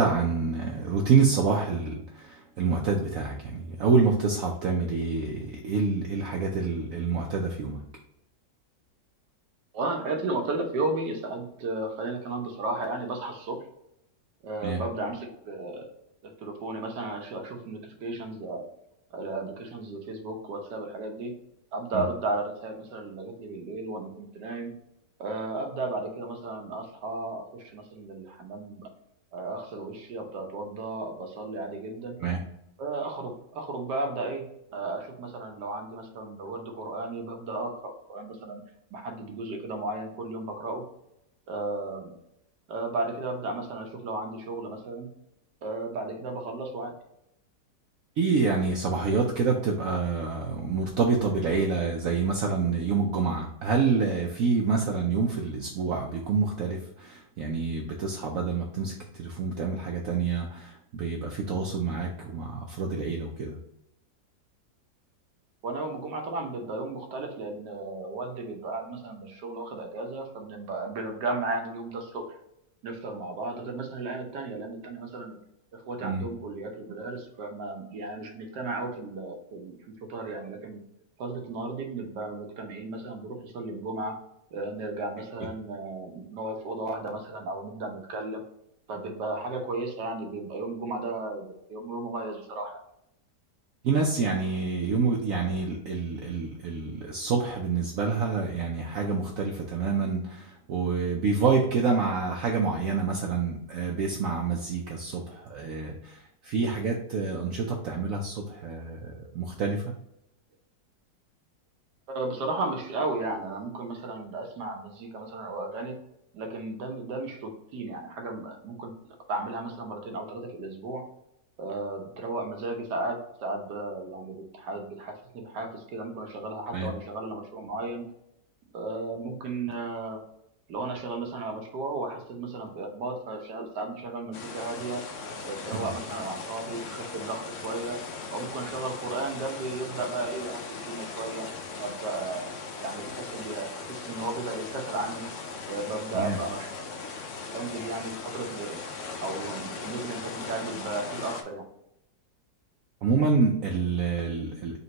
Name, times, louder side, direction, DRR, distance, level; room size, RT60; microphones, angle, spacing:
voice 1, 0.0-7.8 14.6-14.8 21.9-22.0 32.2-32.4 48.2-63.6 76.0-76.2 93.8-109.9 126.7-126.9 135.8-135.9 146.1-146.4 153.0-154.8, right 4 dB, 65° right, 1 dB, 0.9 m, -27 dB
voice 2, 9.7-13.6 14.4-15.9 16.2-18.7 19.1-21.3 21.7-24.7 25.2-28.9 29.3-32.2 32.8-34.5 34.7-38.6 38.9-40.8 41.5-42.1 42.7-45.1 45.6-47.0 65.6-72.4 72.8-75.4 75.7-79.8 80.1-80.8 81.2-84.2 84.5-88.4 88.9-92.8 112.1-115.9 116.3-121.1 121.6-128.1 128.7-130.2 130.7-135.0 135.4-138.0 138.3-141.5 141.8-142.5 142.8-145.3 145.7-146.7 147.5-148.8 149.2-151.7, right 2 dB, 85° right, 3 dB, 1.5 m, -34 dB
sound 1, 134.3-151.4, left 4 dB, 65° left, 0.8 m, -39 dB
4.2 x 3.4 x 2.9 m, 0.79 s
omnidirectional pair, 1.8 m